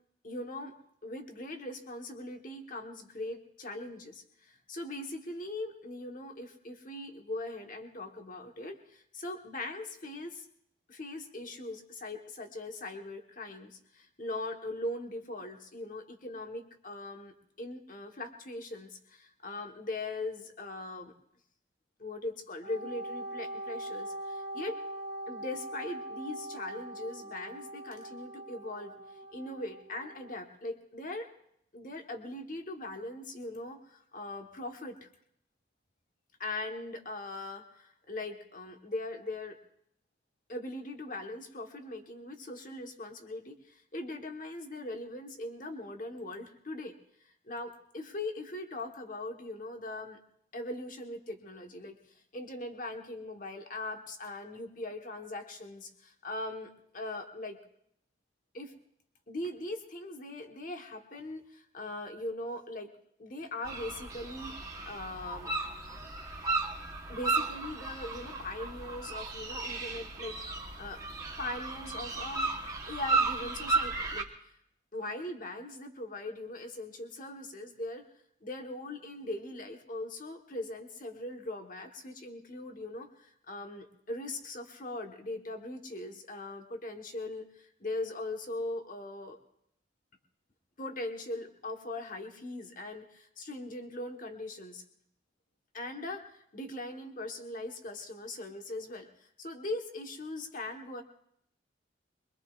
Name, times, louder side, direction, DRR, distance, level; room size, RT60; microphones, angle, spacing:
voice 1, 0.2-0.7 1.0-10.5 10.9-21.1 22.0-24.8 25.3-29.0 29.3-31.3 31.7-35.1 36.4-39.6 40.5-46.9 47.2-50.2 50.5-51.9 52.3-57.6 58.5-58.7 59.3-62.9 63.2-64.6 64.8-65.5 67.1-71.0 71.4-72.5 72.9-74.3 74.9-78.1 78.4-89.4 90.8-94.8 95.7-101.0, left 2 dB, 45° left, 4 dB, 1.3 m, -40 dB
Wind instrument woodwind instrument, 22.6-30.3, right 1 dB, 75° left, 6.5 m, -42 dB
sound 1, 63.6-74.2, right 3 dB, 20° right, 1.1 m, -34 dB
23.0 x 22.0 x 2.5 m, 0.71 s
head